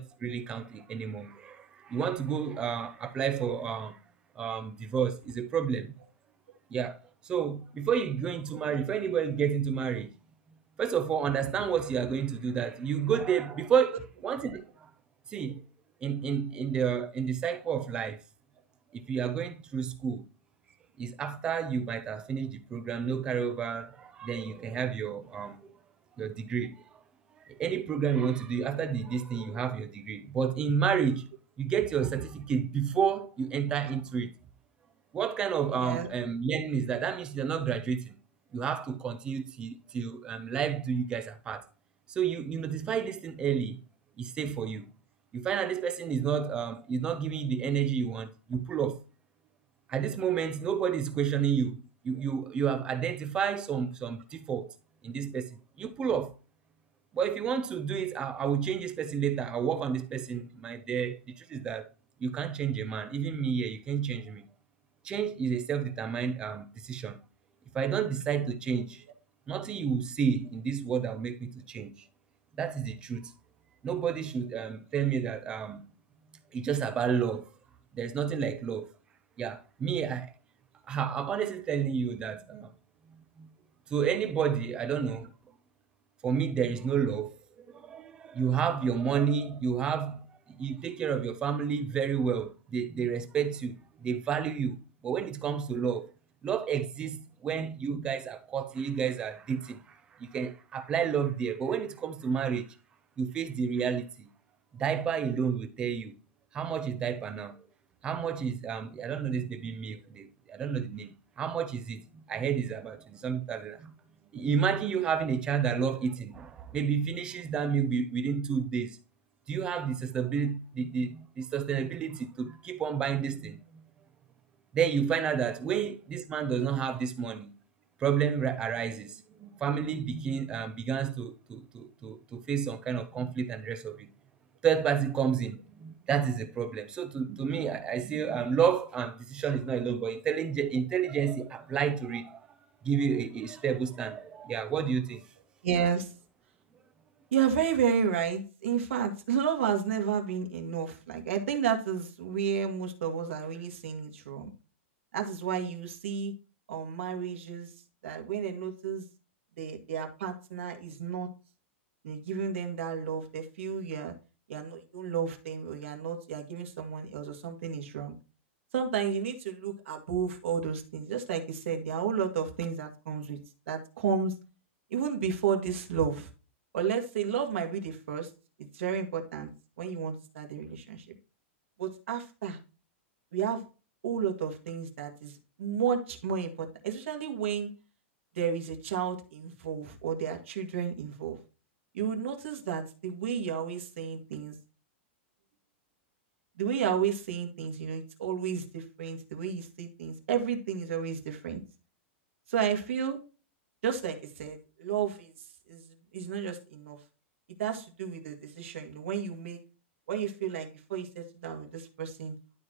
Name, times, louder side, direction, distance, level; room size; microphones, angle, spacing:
voice 1, 0.0-4.0 4.4-6.0 6.7-7.0 7.2-10.1 10.8-13.9 14.2-14.9 15.3-15.6 16.0-18.2 18.9-20.2 21.0-25.7 26.2-26.8 27.5-31.3 31.6-34.3 35.1-38.2 38.5-41.7 42.1-43.8 44.2-44.9 45.3-49.0 49.9-54.7 55.0-56.3 57.1-61.9 62.2-64.5 65.0-67.2 67.7-69.0 69.5-71.9 72.5-73.3 73.8-75.8 76.5-77.5 77.9-78.9 79.4-80.3 80.9-82.7 83.1-83.5 83.9-85.3 86.2-87.3 87.7-96.1 96.4-102.7 103.2-104.3 104.7-106.1 106.5-107.7 108.0-113.9 114.3-119.0 119.5-123.8 124.7-127.5 128.0-134.1 134.6-142.5 142.8-145.3, right 7 dB, 15° right, 0.5 m, -31 dB
voice 2, 35.8-36.1 125.7-125.8 145.6-146.1 147.3-154.5 155.1-156.3 156.7-157.7 158.0-159.1 159.6-161.3 162.0-164.1 164.5-168.2 168.7-173.4 173.7-174.3 174.9-176.3 176.7-178.3 178.7-179.5 179.8-181.2 181.8-182.6 183.3-183.6 184.0-185.3 185.6-187.7 188.4-191.4 191.9-194.5 196.6-201.6 202.5-203.2 203.8-205.3 205.7-205.8 206.1-207.0 207.6-209.6 210.1-212.3, right 7 dB, 85° right, 2.0 m, -32 dB
12.0 x 4.6 x 3.0 m
supercardioid pair, 180°, 7 cm